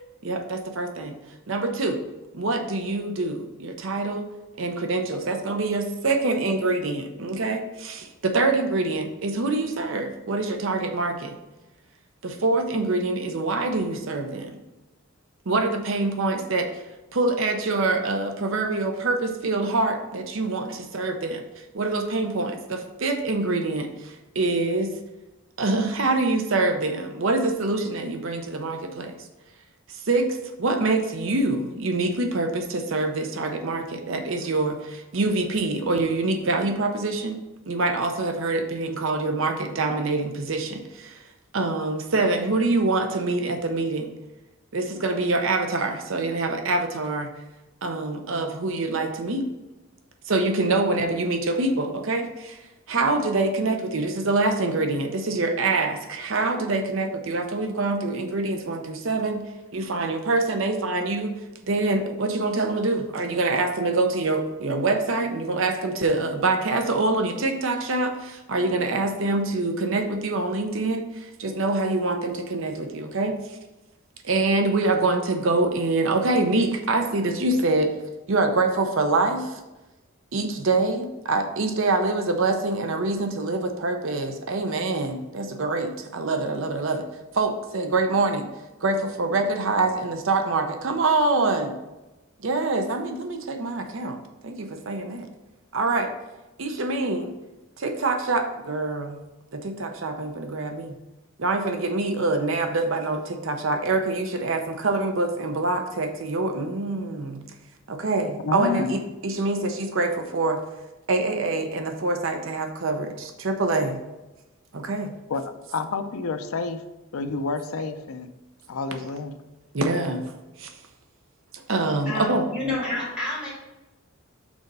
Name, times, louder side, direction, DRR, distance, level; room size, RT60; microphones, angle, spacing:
voice 1, 0.2-1.2 1.5-2.0 2.3-4.3 4.6-11.4 12.2-14.6 15.5-16.8 17.1-24.9 25.6-29.1 29.9-41.2 41.5-44.1 44.7-47.3 47.8-49.4 50.2-52.6 52.9-59.4 59.7-61.4 61.7-73.6 74.2-77.9 78.3-79.6 80.3-87.1 87.3-88.5 88.8-91.7 92.4-94.2 94.4-95.3 95.7-96.1 96.6-97.3 97.8-99.2 99.5-100.9 101.4-107.4 107.9-110.6 111.1-114.0 114.7-115.1 119.7-120.2 120.6-120.7 121.5-122.5, right 2 dB, 65° right, 5 dB, 0.7 m, -25 dB
voice 2, 108.4-109.0 115.3-115.4 115.7-116.8 117.1-118.3 118.7-119.3, left 4 dB, 85° left, 9 dB, 0.5 m, -29 dB
voice 3, 122.0-123.5, left 2 dB, 5° right, -7 dB, 2.5 m, -29 dB
6.1 x 4.3 x 5.4 m, 1.0 s
head